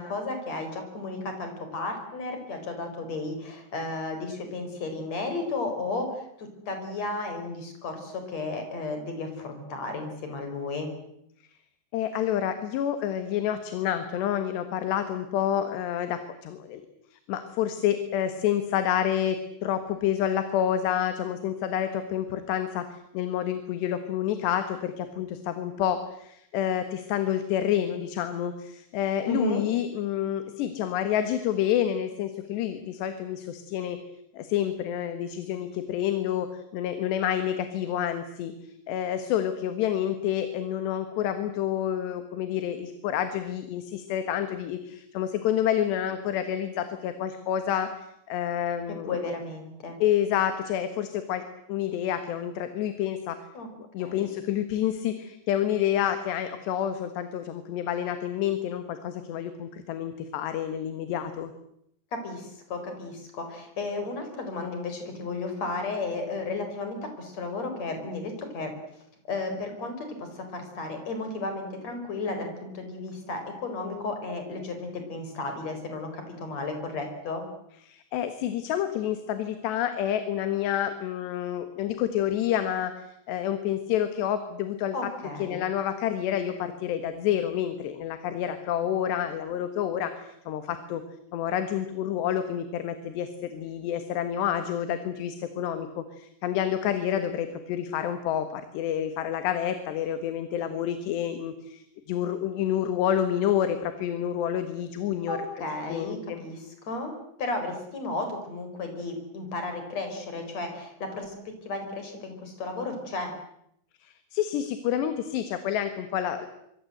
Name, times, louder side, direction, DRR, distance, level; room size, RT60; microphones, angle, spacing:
voice 1, 0.0-10.9 29.2-29.6 49.1-50.0 53.5-53.7 54.0-54.3 62.1-68.7 69.3-77.4 84.9-85.7 105.3-107.1 107.4-113.3, left 3 dB, 35° left, 6 dB, 5.7 m, -33 dB
voice 2, 11.9-16.9 17.1-34.0 34.3-49.2 50.0-51.4 51.7-53.4 53.9-61.5 77.9-85.1 85.4-91.0 91.3-105.4 105.9-106.4 114.0-116.5, left 10 dB, 70° left, 9 dB, 3.5 m, -28 dB
26.5 x 23.5 x 8.0 m, 0.75 s
omnidirectional pair, 5.3 m